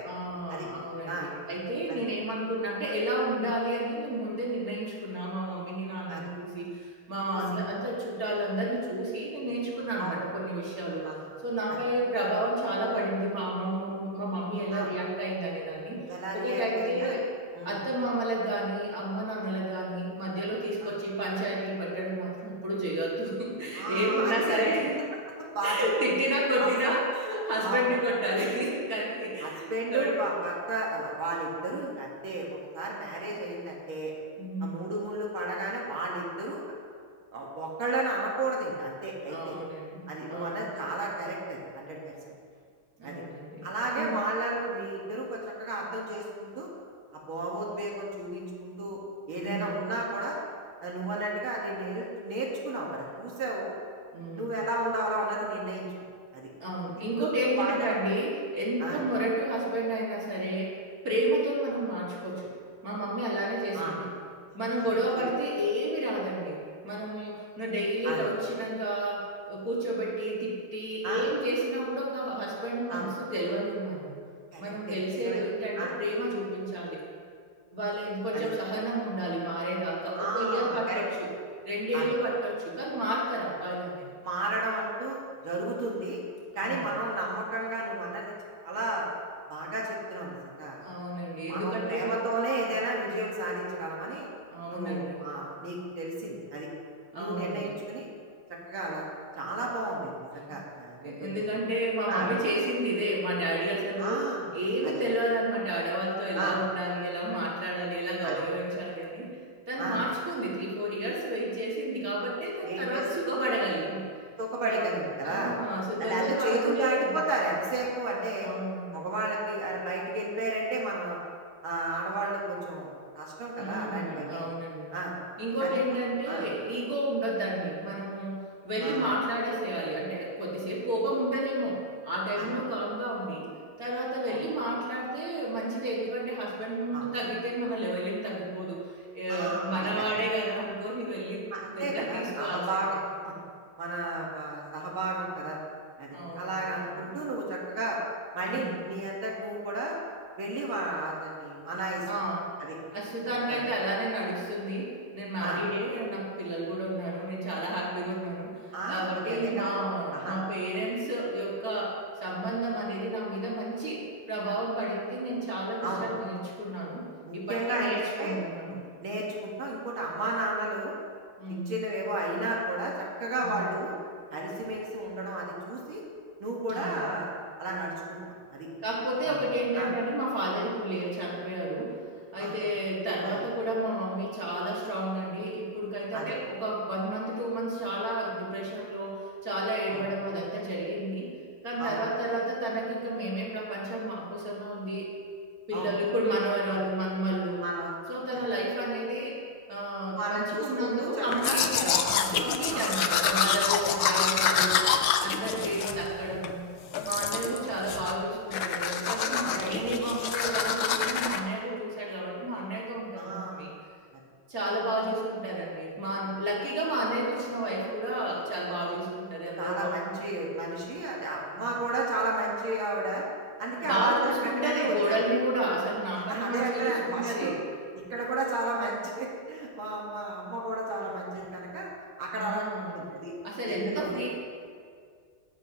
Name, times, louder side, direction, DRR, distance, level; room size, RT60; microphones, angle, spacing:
voice 1, 0.0-11.1 11.4-16.0 16.3-17.2 17.6-25.0 25.6-30.1 34.4-34.9 39.3-40.0 40.3-40.7 43.0-43.6 44.0-44.1 49.4-49.8 54.1-54.5 56.6-60.8 61.0-62.5 62.8-64.1 64.5-66.6 66.8-74.2 74.6-77.0 77.7-81.3 81.7-84.1 86.6-86.9 90.8-92.2 94.5-95.2 97.1-97.7 101.0-104.2 104.5-109.3 109.7-114.1 114.6-115.0 115.2-117.1 118.4-119.1 123.6-124.9 125.4-133.5 133.8-138.8 139.1-141.4 141.8-142.6 146.1-147.2 148.5-148.8 152.1-152.5 152.9-154.9 155.1-167.0 167.3-168.8 171.4-171.7 173.4-173.7 176.7-177.1 178.8-181.9 182.3-191.3 191.6-195.1 195.7-197.6 198.1-199.4 199.7-204.8 205.2-206.7 207.0-213.7 214.5-220.3 223.8-227.6 232.4-233.0 233.4-234.3, right 1 dB, 45° right, -5 dB, 2.7 m, -31 dB
voice 2, 16.1-17.1 17.5-17.8 20.8-20.9 23.7-24.8 25.5-25.9 26.6-26.9 27.6-27.9 29.4-34.1 34.6-36.6 37.3-39.6 40.1-42.3 43.0-43.2 43.6-46.7 47.1-49.0 49.3-50.4 50.8-53.7 54.3-55.9 56.3-56.5 57.0-57.3 57.6-57.9 58.8-59.0 63.7-63.9 68.0-68.3 71.0-71.3 72.9-73.1 74.5-75.0 75.2-75.4 75.8-75.9 78.3-78.5 80.2-81.0 81.9-82.1 84.2-86.2 86.6-88.3 88.6-89.1 89.5-90.9 91.5-94.3 94.7-96.7 97.2-98.1 98.7-99.0 99.4-101.5 102.1-102.3 104.0-104.5 104.8-105.0 106.3-106.6 108.2-108.4 109.8-110.0 112.6-113.0 114.4-115.6 116.0-118.5 118.9-121.2 121.6-124.5 124.9-125.1 125.6-125.8 126.3-126.5 128.8-129.1 132.4-132.5 134.3-134.4 136.9-137.0 139.3-140.1 141.5-143.0 143.2-143.3 143.8-145.6 146.0-148.0 148.3-149.9 150.4-152.1 152.6-152.8 153.5-153.6 155.4-155.6 158.7-159.7 160.1-160.4 165.8-166.1 167.2-168.4 169.0-170.9 171.5-173.9 174.3-176.0 176.4-177.3 177.6-178.2 178.5-178.7 179.3-179.4 179.8-179.9 182.4-182.5 183.2-183.4 186.1-186.3 189.9-190.0 191.8-192.0 195.7-195.9 197.6-197.9 200.1-201.7 202.7-203.5 204.4-204.6 205.4-205.7 207.3-207.4 209.4-209.8 210.2-210.3 213.1-213.6 219.6-223.2 223.6-225.2 226.1-227.5 227.9-231.9 232.2-232.7 232.9-233.3 233.7-234.2, right 2 dB, 75° right, -3 dB, 2.5 m, -33 dB
Domestic sounds home sounds, 201.3-206.5 206.9-207.6 207.9-208.2 208.5-211.4, left 8 dB, 85° left, 1.5 m, -27 dB
15.0 x 11.0 x 3.1 m, 2.1 s
omnidirectional pair, 2.3 m